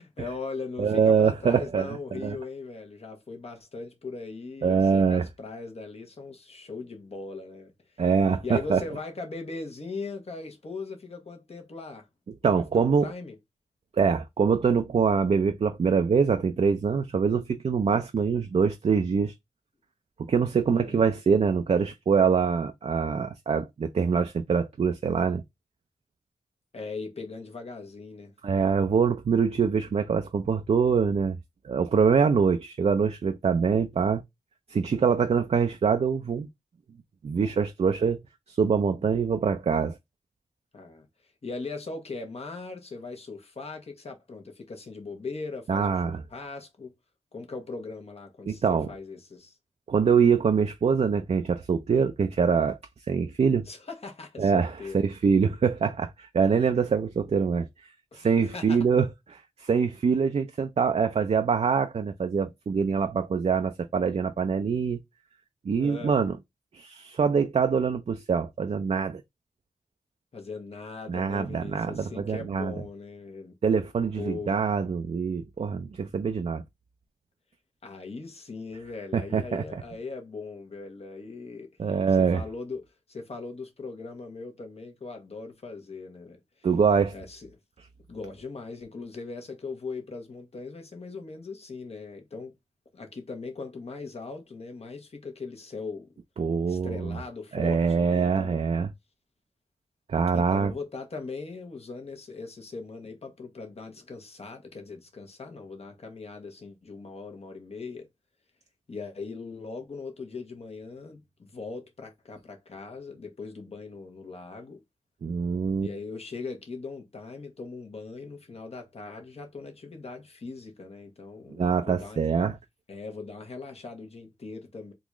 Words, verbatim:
É, olha, não fica pra trás não, o Rio, hein, velho? Já fui bastante por aí, eu sei que as É, praias dali são show de bola, né? é. E aí você vai com a bebezinha, com a esposa, fica quanto tempo lá? Então, Vai ficar um como, time? é, como eu tô indo com a bebê pela primeira vez, ela tem três anos, talvez eu fique no máximo aí uns dois, três dias. Porque eu não sei como é que vai ser, né? Não quero expor ela a, a determinadas temperaturas, sei lá, né? É, ir pegando devagarzinho, né? É, eu vou no primeiro dia ver como é que ela se comportou, né? O problema é a noite. Chega à noite, ver que tá bem, pá. Sentir que ela tá querendo ficar resfriada, eu vou, visto as trouxas, subo a montanha e vou pra casa. Ah. E ali é só o quê? É mar, você vai surfar, o que que você apronta? Fica assim de bobeira, faz um Ah, churrasco? Como que é o programa lá quando você então, faz esses... quando eu ia com a minha esposa, né? Que a gente era solteiro, que a gente era sem filho. É, sem Solteiro. filho. Eu nem lembro dessa época de solteiro mais. Sem filho, sem filho a gente sentava, é, fazia a barraca, né? Fazia a fogueirinha lá pra cozinhar a nossa paradinha na panelinha. E, Ah, mano, só deitado olhando pro céu, fazendo nada. fazer nada, né, Nada, Vinícius? nada, não Assim que fazia é nada. bom, né? Telefone Pô, desligado e, porra, não tinha que saber de nada. aí sim, hein, velho? Aí, aí, é- aí é bom, velho. Aí você É, falou do, você falou dos programas meu também que eu adoro fazer, né, velho? tu gosta? É, se- gosto demais. Inclusive, essa que eu vou ir para as montanhas vai ser mais ou menos assim, né? Então, aqui também, quanto mais alto, né, mais fica aquele céu Pô, estrelado, forte, né? é, Então, é. então eu Caraca. vou estar também usando esse- essa semana aí para dar uma descansada. Quer dizer, descansar não, vou dar uma caminhada assim de uma hora, uma hora e meia. E aí, logo no outro dia de manhã, volto para cá, para casa, depois do banho no, no lago. E Hum, aí eu chego aqui, dou um time, tomo um banho, no final da tarde já estou na atividade física, né? Então, ah, vou tá dar uma, certo. é, vou dar uma relaxada o dia inteiro também.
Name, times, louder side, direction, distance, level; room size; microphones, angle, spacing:
voice 1, 0.0-8.0 8.4-12.1 12.4-13.3 20.6-21.1 26.7-28.3 40.7-46.9 47.3-49.5 53.7-55.0 58.1-58.9 65.8-66.2 70.3-73.5 74.1-74.6 77.8-81.7 82.2-86.7 87.1-87.5 88.1-92.5 92.9-96.1 96.7-98.6 100.3-108.1 108.9-114.8 115.8-122.2 122.9-124.9, left 4 dB, 60° left, 1.0 m, -39 dB
voice 2, 0.8-2.4 4.6-5.3 8.0-8.8 12.4-13.1 14.0-19.3 20.3-25.4 28.4-31.4 31.6-34.2 34.7-36.5 37.2-38.2 38.5-40.0 45.7-46.2 48.5-48.9 49.9-52.8 53.1-53.7 54.4-57.7 58.1-59.1 59.3-65.0 65.7-66.3 66.7-69.2 71.1-72.7 73.6-76.6 79.1-79.8 81.8-82.4 86.6-87.2 96.4-97.2 97.5-98.9 100.1-100.7 115.2-115.9 121.5-122.6, right 6 dB, 65° right, 0.4 m, -24 dB
3.8 x 2.4 x 3.0 m
cardioid pair, 40°, 12 cm